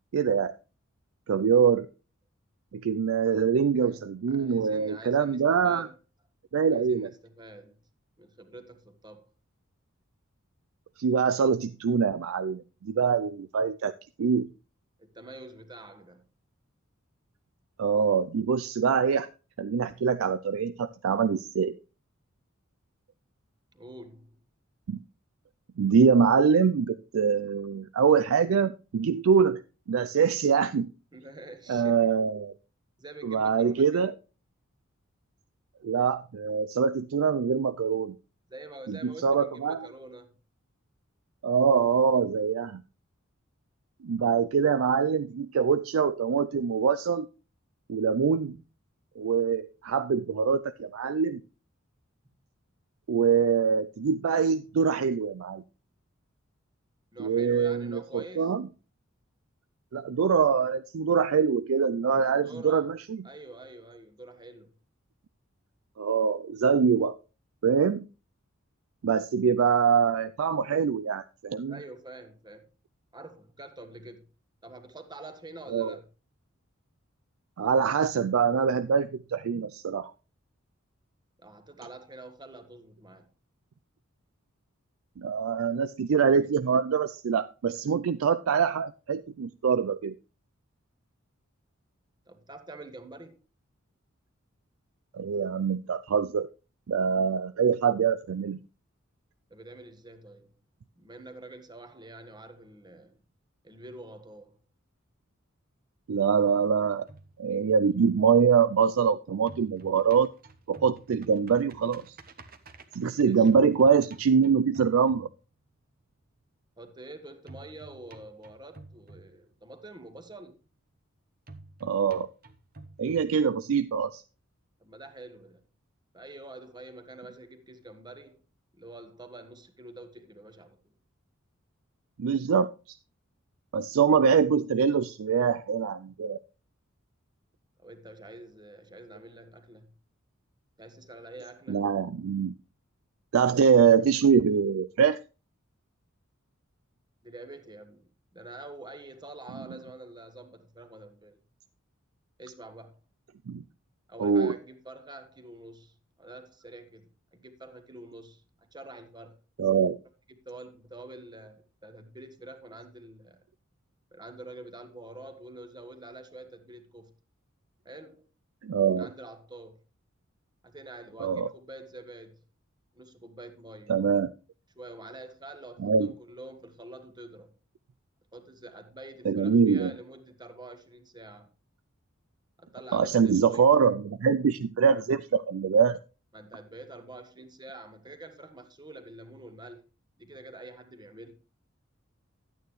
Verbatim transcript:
كده يعني كافيار. لكن رنجة وسردين عايز عايز والكلام ده نستفاد، باقي عايزين العيلة. نستفاد من خبرتك في الطبخ. في بقى سلطة التونة يا معلم، دي بقى اللي فايتها كتير. التميز بتاعك ده. اه دي بص بقى ايه، خليني احكي لك على طريقتها بتتعمل ازاي. قول. دي يا معلم بت... اول حاجة بتجيب تونة، ده اساسي يعني. ماشي. آه زي ما بتجيب وبعد مكرونة كده. كده لا، آه، سلطة التونة من غير مكرونة. زي ما زي ما بتجيب قلت سلطة بتجيب بقى. مكرونة. اه اه زيها. بعد كده يا معلم تجيب كابوتشا وطماطم وبصل وليمون وحبة بهاراتك يا معلم. وتجيب بقى ايه ذرة حلوة يا معلم نوع حلو يعني، نوع كويس. وتحطها. لا ذرة اسمه ذرة حلو كده، اللي هو عارف الذرة ذرة. المشوي. ايوه ايوه ايوه، ذرة حلو. اه زيه بقى، فاهم؟ بس بيبقى طعمه حلو يعني، فاهمني؟ ايوه فاهم فاهم، عارفه كلته قبل كده. طب بتحط عليها طحينة ولا اه لا؟ على حسب بقى، انا ما بحبهاش بالطحينة الصراحة. لو حطيت عليها طحينة وخل هتظبط معاك. آه ناس كتير قالت لي الحوار ده، بس لا، بس ممكن تحط عليها ح- حتة مستردة كده. طب بتعرف تعمل جمبري؟ ايه يا عم انت هتهزر؟ ده اي حد يعرف يعملها. طب بتعمل ازاي طيب؟ بما انك راجل سواحلي يعني وعارف ال- البير وغطاه. لا لا لا، هي بتجيب ميه بصله وطماطم وبهارات، وحط الجمبري وخلاص. تغسل بس الجمبري كويس وتشيل منه كيس الرمله. حط ايه؟ قلت ميه وبهارات وطماطم وبصل. اه هي كده بسيطه اصلا. طب ما ده حلو ده. في اي وقت في اي مكان يا باشا تجيب كيس جمبري، اللي هو الطبق النص كيلو ده، وتقلب يا باشا على طول. بالظبط. بس هما بيحبوا يستغلوا السياح هنا عندنا. طب انت مش عايز مش عايز نعمل لك اكله؟ مش عايز تسأل على اي لا اكله؟ يعني، تعرف ت- تشوي فراخ؟ دي لعبتي يا ابني. ده انا او اي طلعه لازم انا اللي اظبط الفراخ واتبلها. اسمع بقى. اول حاجه قول. هتجيب فرخه كيلو ونص، على في السريع كده. هتجيب فرخه كيلو ونص، هتشرح الفرخ. اه تجيب توابل توابل تتبيله فراخ من عند ال... من عند الراجل بتاع البهارات، وقول له زود لي عليها شويه تتبيله كفته. حلو. من اه عند العطار. هتنقع وهتجيب اه كوبايه زبادي، نص كوبايه ميه، تمام. شويه ومعلقه خل، وتحطهم ايوه كلهم في الخلاط وتضرب. هتحط الز- هتبيت ده الفراخ جميل ده. فيها لمده أربعة وعشرين ساعه. هتطلع يا باشا عشان تسوي. الزفاره ما بحبش الفراخ زفره، خلي بالك. ما انت هتبيت أربعة وعشرين ساعة، ما انت كده كده الفراخ مغسولة بالليمون والملح. دي كده كده أي حد بيعملها.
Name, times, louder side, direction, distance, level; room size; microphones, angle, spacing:
voice 1, 0.1-0.6 1.3-1.9 2.7-5.9 6.5-7.1 11.0-13.9 14.2-14.5 17.8-19.3 19.6-21.7 24.9-25.0 25.8-29.6 29.9-30.9 31.7-32.5 33.2-34.1 35.8-38.2 38.9-39.9 41.4-42.8 44.0-47.3 47.9-48.6 49.2-51.4 53.1-55.6 57.2-58.7 59.9-63.2 66.0-67.2 67.6-68.1 69.0-71.8 75.7-75.9 77.6-80.1 85.2-90.2 95.1-96.5 96.9-98.6 106.1-107.0 107.4-110.3 110.7-112.2 112.9-115.3 121.8-122.3 123.0-124.2 132.2-133.0 133.7-136.4 141.7-142.5 143.3-145.2 153.5-153.6 154.2-154.6 159.6-160.0 168.6-169.1 171.2-171.5 173.9-174.3 175.8-176.1 179.3-179.9 182.9-186.0, right 6 dB, 85° right, 0.4 m, -24 dB
voice 2, 4.3-6.0 6.7-7.8 8.2-9.3 15.0-16.2 23.7-24.4 31.1-32.1 33.0-34.1 38.5-40.3 57.1-58.5 62.4-62.9 63.2-64.7 71.7-72.7 73.1-74.3 74.6-76.1 81.4-83.3 92.3-93.4 99.5-100.5 101.0-103.2 103.6-104.6 113.2-113.7 116.8-120.6 124.8-125.6 126.1-128.4 128.7-130.8 137.8-139.9 140.8-141.8 147.2-151.4 152.4-153.0 154.1-159.4 160.3-163.4 164.1-167.1 167.8-168.2 169.0-169.8 170.6-172.4 172.9-173.9 174.8-177.5 178.3-181.5 182.6-183.7 186.3-189.8 190.2-191.4, right 2 dB, 20° right, 1.2 m, -46 dB
sound 1, 107.0-109.1 109.3-115.8 117.5-119.8 121.5-123.8, right 2 dB, 45° right, 1.0 m, -50 dB
11.5 x 9.1 x 3.1 m
head